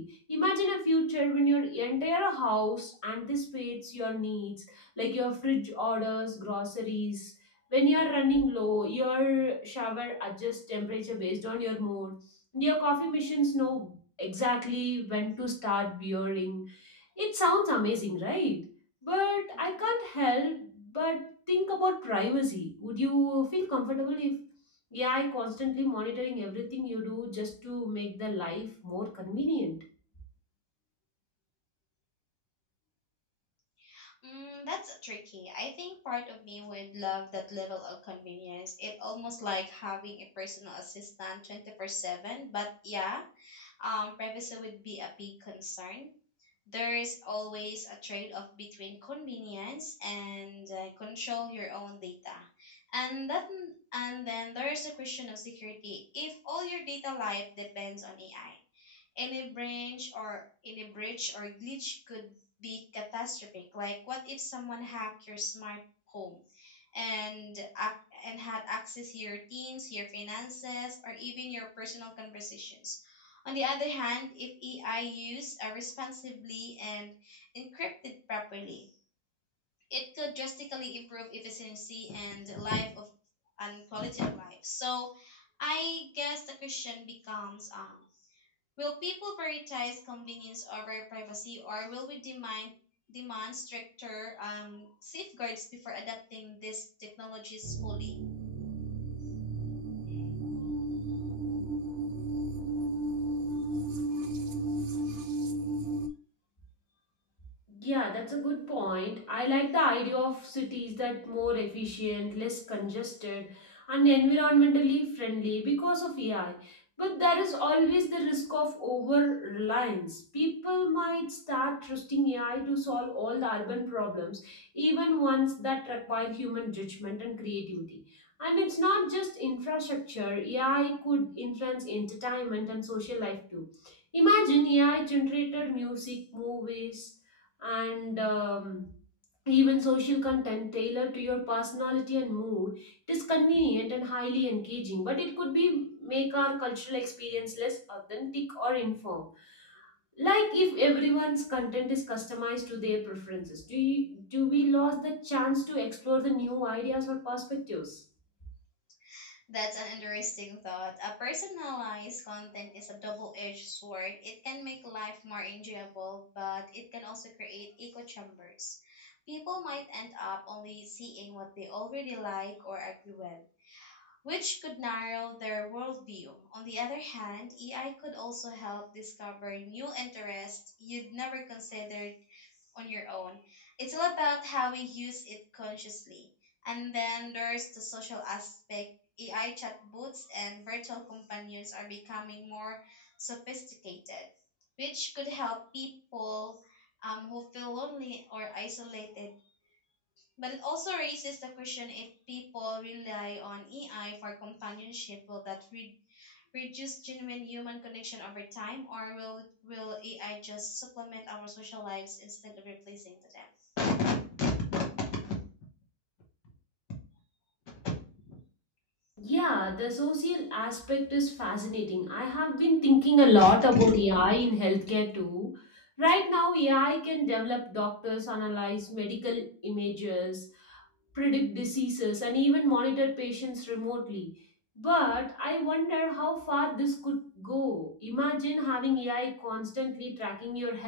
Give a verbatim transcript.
Imagine a future when your entire house anticipates your needs, like your fridge orders groceries. When you're running low, your shower adjusts temperature based on your mood. And your coffee machines know exactly when to start brewing. It sounds amazing, right? But I can't help but think about privacy. Would you feel comfortable if A I constantly monitoring everything you do just to make the life more convenient? Mm, that's tricky. I think part of me would love that level of convenience. It almost like having a personal assistant twenty-four seven. But yeah, um, privacy would be a big concern. There's always a trade-off between convenience and uh, control your own data. And that and then there's the question of security. If all your data life depends on A I, any branch or any breach or glitch could be catastrophic. Like what if someone hacked your smart home and ac- and had access to your teams, your finances, or even your personal conversations? On the other hand, if A I used uh, responsibly and encrypted properly, it could drastically improve efficiency and life of and quality of life. So I guess the question becomes um will people prioritize convenience over privacy, or will we demand demand stricter um, safeguards before adopting these technologies fully? Yeah, that's a good point. I like the idea of cities that more efficient, less congested, and environmentally friendly because of A I. But there is always the risk of over reliance. People might start trusting A I to solve all the urban problems, even ones that require human judgment and creativity. And it's not just infrastructure, A I could influence entertainment and social life too. Imagine A I generated music, movies, and um, even social content tailored to your personality and mood. It is convenient and highly engaging, but it could be make our cultural experience less authentic or informed. Like if everyone's content is customized to their preferences, do you, do we lose the chance to explore the new ideas or perspectives? That's an interesting thought. A personalized content is a double-edged sword. It can make life more enjoyable, but it can also create echo chambers. People might end up only seeing what they already like or agree with, which could narrow their worldview. On the other hand, A I could also help discover new interests you'd never considered on your own. It's all about how we use it consciously. And then there's the social aspect. A I chatbots and virtual companions are becoming more sophisticated, which could help people um, who feel lonely or isolated, but it also raises the question if people rely on A I for companionship, will that re- reduce genuine human connection over time, or will will A I just supplement our social lives instead of replacing to them? Yeah, the social aspect is fascinating. I have been thinking a lot about A I in healthcare too. Right now, A I can develop doctors, analyze medical images, predict diseases, and even monitor patients remotely. But I wonder how far this could go. Imagine having A I constantly tracking your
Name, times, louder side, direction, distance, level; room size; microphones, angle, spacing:
voice 1, 0.0-7.3 7.7-12.2 12.5-13.9 14.2-18.7 19.0-24.4 24.9-29.8 107.7-128.0 128.4-137.1 137.6-138.9 139.5-149.9 150.2-158.0 219.2-225.5 226.0-230.8 231.1-234.3 234.8-240.8, left 1 dB, 20° left, 1.4 m, -29 dB
voice 2, 33.8-46.1 46.7-62.3 62.6-65.8 66.1-78.9 79.9-83.1 83.6-88.1 88.3-88.4 88.8-92.7 93.1-98.2 104.1-104.2 105.0-105.1 113.8-113.9 159.0-186.3 186.6-188.8 189.2-194.3 194.8-199.3 200.4-213.5 213.8-214.9 215.1-215.3 217.8-217.9 218.3-218.4 223.7-223.9, left 3 dB, 65° left, 1.7 m, -39 dB
sound 1, 97.6-106.1, right 2 dB, 65° right, 0.8 m, -34 dB
3.9 x 3.3 x 3.1 m
omnidirectional pair, 2.1 m